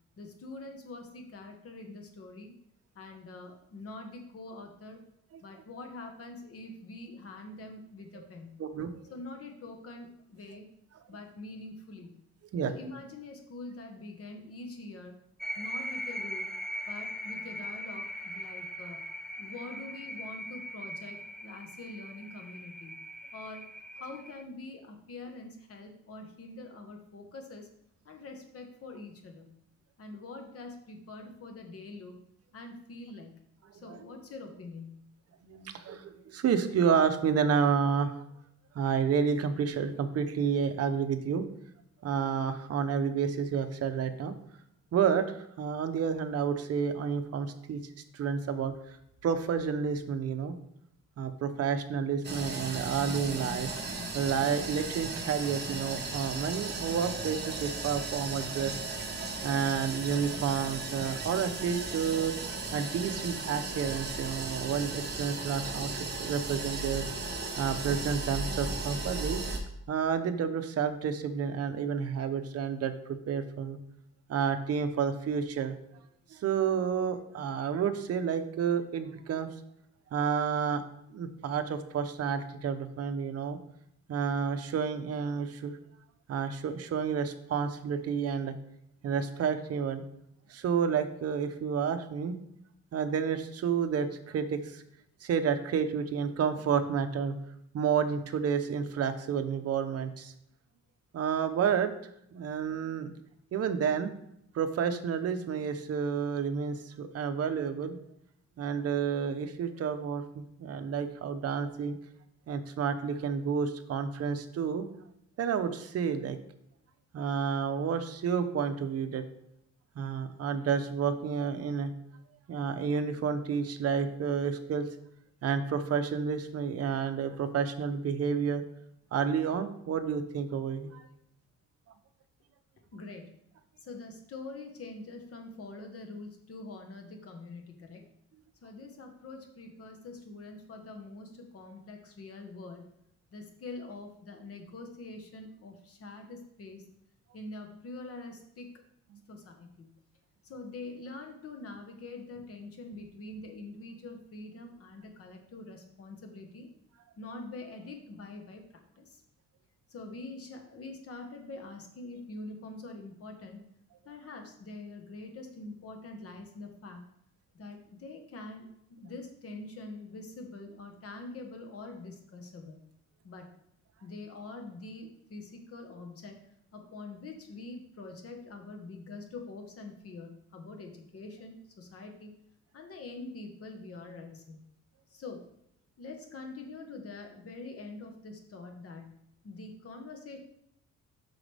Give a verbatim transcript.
The students was the character in the story and uh, not the co-author. But what happens if we hand them with a pen? So Mhm. not a token way, but meaningfully. So Yeah. imagine a school that began each year not with a rule, but with a dialogue like, uh, what do we want to project as a learning community? Or how can we appearance help or hinder our focuses and respect for each other? And what does prepared for the day look and feel like? So, what's your opinion? So if you ask me, then uh, I really completely completely agree with you uh, on every basis you have said right now. But uh, on the other hand, I would say uniforms teach students about professionalism, you know, uh, professionalism and early in life, like electric careers, you know, uh, many workplaces require formal dress and uniforms, uh, or at least uh, a decent appearance, you know, while students learn how to represent their uh, present themselves properly. Uh, they develop self-discipline and even habits and that prepare for uh, team for the future. So uh, I would say like uh, it becomes uh, part of personality development, you know, uh, showing uh, sho- uh, sho- showing responsibility and respect even. So like uh, if you ask me, uh, then it's true that critics say that creativity and comfort matter more in today's inflexible environments. Uh, but um, even then, professionalism is uh, remains uh, valuable. And uh, if you talk about uh, like how dancing and smartly can boost confidence too, then I would say like, uh, what's your point of view that uh, uh, does working uh, in a, uh, a uniform teach life uh, skills and professionalism and uh, professional behavior early on? What do you think over here? Great. So the story changes from follow the rules to honor the community, correct? So this approach prepares the students for the most complex real world, the skill of the negotiation of shared space in a pluralistic society. So they learn to navigate the tension between the individual freedom and the collective responsibility, not by edict, by by practice. So we sh- we started by asking if uniforms are important. Perhaps their greatest importance lies in the fact that they can this tension visible or tangible or discussable, but they are the physical object upon which we project our biggest hopes and fear about education, society, and the young people we are raising. So let's continue to the very end of this thought that the conversation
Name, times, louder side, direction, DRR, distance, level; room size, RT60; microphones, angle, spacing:
voice 1, 0.2-2.6 2.9-5.0 5.4-8.6 9.1-10.7 11.1-12.2 12.7-15.2 15.5-16.5 16.9-19.1 19.4-23.0 23.3-27.7 28.0-29.6 30.0-32.2 32.5-33.4 33.7-35.0 132.9-133.4 133.8-138.1 138.6-142.9 143.3-146.8 147.3-148.7 149.3-149.9 150.4-156.7 157.2-159.2 159.9-163.6 164.0-167.0 167.5-172.8 173.2-173.5 174.0-176.4 176.7-182.3 182.7-184.6 185.1-185.4 186.0-189.2 189.4-190.4, left 3 dB, 50° left, 3 dB, 1.4 m, -45 dB
voice 2, 8.6-9.0 12.5-12.7 33.8-34.0 35.4-38.2 38.7-41.5 42.0-44.4 44.9-47.9 48.1-49.0 49.2-50.5 51.2-58.7 59.0-62.3 62.7-67.1 67.6-69.4 69.9-72.9 73.3-73.8 74.3-75.8 76.3-79.5 80.1-80.8 81.1-83.6 84.1-85.8 86.3-88.6 89.0-90.0 90.5-92.4 92.9-94.8 95.2-97.4 97.7-100.3 101.1-101.9 102.3-103.1 103.5-104.1 104.5-108.0 108.6-112.0 112.5-114.9 115.4-116.4 117.1-119.2 120.0-121.9 122.5-124.9 125.4-128.6 129.1-131.1 149.1-149.2, right 7 dB, 55° right, 8 dB, 0.8 m, -30 dB
sound 1, 15.4-24.4, equal, ahead, 0.3 m, -40 dB
Wasser - Toilettenspülung, 52.2-69.6, right 3 dB, 35° right, 1.3 m, -36 dB
7.9 x 6.1 x 3.4 m, 0.74 s
cardioid pair, 140°, 29 cm